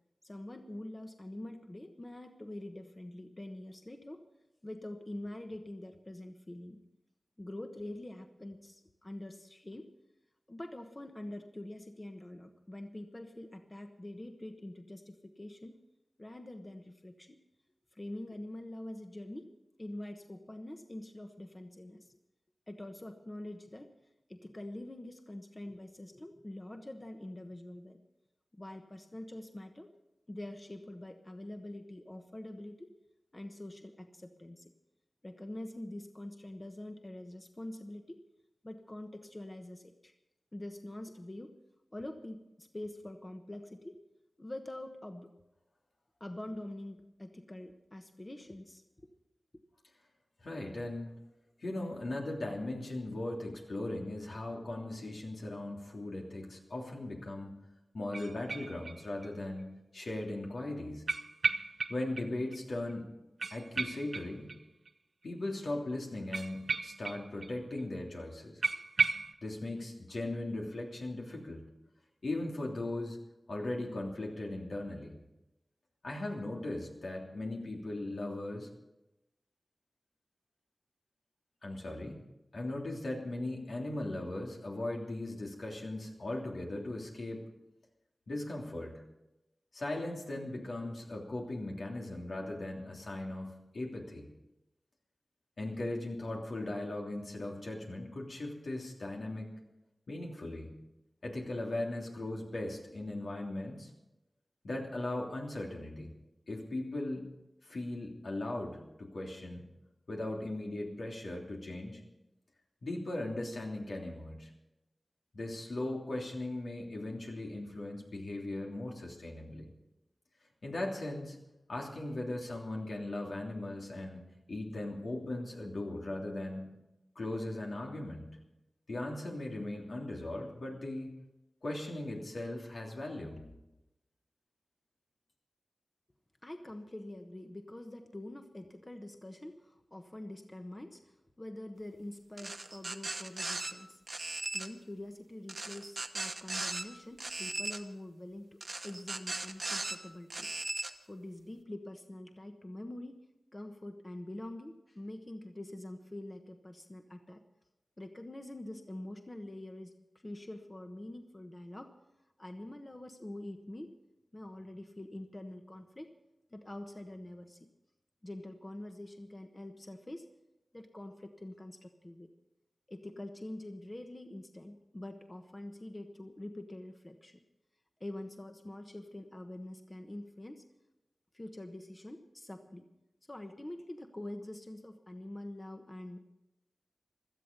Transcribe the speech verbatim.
Someone who loves animal today may act very differently ten years later without invalidating their present feeling. Growth rarely happens under shame, but often under curiosity and dialogue. When people feel attacked, they retreat into justification rather than reflection. Framing animal love as a journey invites openness instead of defensiveness. It also acknowledges that ethical living is constrained by system larger than individual will. While personal choice matter, they are shaped by availability, affordability, and social acceptance. Recognizing this constraint doesn't erase responsibility but contextualizes it. This nuanced view allows space for complexity without ab- abandoning ethical aspirations. Right, and you know, another dimension worth exploring is how conversations around food ethics often become moral battlegrounds rather than shared inquiries. When debates turn accusatory, people stop listening and start protecting their choices. This makes genuine reflection difficult, even for those already conflicted internally. I have noticed that many people, lovers, I'm sorry, I've noticed that many animal lovers avoid these discussions altogether to escape discomfort. Silence then becomes a coping mechanism rather than a sign of apathy. Encouraging thoughtful dialogue instead of judgment could shift this dynamic meaningfully. Ethical awareness grows best in environments that allow uncertainty. If people feel allowed to question without immediate pressure to change, deeper understanding can emerge. This slow questioning may eventually influence behavior more sustainably. In that sense, asking whether someone can love animals and eat them opens a door rather than closes an argument. The answer may remain unresolved, but the questioning itself has value. I completely agree because the tone of ethical discussion often determines whether they inspire or growth or resistance. When curiosity replaces our condemnation, people are more willing to examine uncomfortable truth. Food is deeply personal, tied to memory, comfort, and belonging, making criticism feel like a personal attack. Recognizing this emotional layer is crucial for meaningful dialogue. Animal lovers who eat meat may already feel internal conflict that outsider never see. Gentle conversation can help surface that conflict in constructive way. Ethical change is rarely instant, but often seeded through repeated reflection. Even so, small shift in awareness can influence future decision subtly. So ultimately, the coexistence of animal love and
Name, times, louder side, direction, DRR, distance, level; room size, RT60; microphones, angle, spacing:
voice 1, 0.2-4.2 4.6-6.8 7.4-9.9 10.5-15.8 16.2-17.4 17.9-19.5 19.8-22.2 22.7-23.9 24.3-28.0 28.5-29.9 30.3-32.9 33.3-34.7 35.2-38.2 38.6-40.1 40.5-41.6 41.9-44.0 44.4-45.3 46.2-48.8 136.4-144.0 144.5-150.5 151.1-153.2 153.5-157.4 158.0-160.0 160.2-161.9 162.4-163.9 164.3-166.1 166.5-167.6 168.2-170.3 170.7-172.3 172.9-177.4 178.0-180.6 181.3-182.9 183.3-186.2, left 1 dB, 30° left, 5 dB, 1.2 m, -45 dB
voice 2, 50.4-51.1 51.6-57.6 57.9-61.0 61.9-63.1 63.5-64.5 65.2-68.6 69.4-71.6 72.2-73.2 73.5-75.1 76.0-78.7 81.6-82.2 82.5-87.4 88.3-89.0 89.7-94.3 95.6-99.5 100.1-100.8 101.2-103.9 104.6-106.1 106.5-107.2 107.6-109.7 110.1-112.0 112.8-114.5 115.3-119.7 120.6-121.4 121.7-126.7 127.1-128.4 128.9-131.1 131.6-133.5, left 2 dB, 85° left, -1 dB, 3.2 m, -38 dB
sound 1, 58.1-59.3 59.6-59.7 61.1-62.3 62.5-62.6 62.9-63.0 63.4-64.9 66.3-67.5 67.8-67.9 68.1-68.2 68.6-69.3, right 3 dB, 80° right, 0.7 m, -34 dB
sound 2, 142.4-143.7 144.1-144.7 145.5-146.8 147.2-147.8 148.6-150.0 150.3-150.9, right 2 dB, 50° right, 1.1 m, -37 dB
17.0 x 13.0 x 5.4 m, 0.94 s
wide cardioid pair, 75°, 0 cm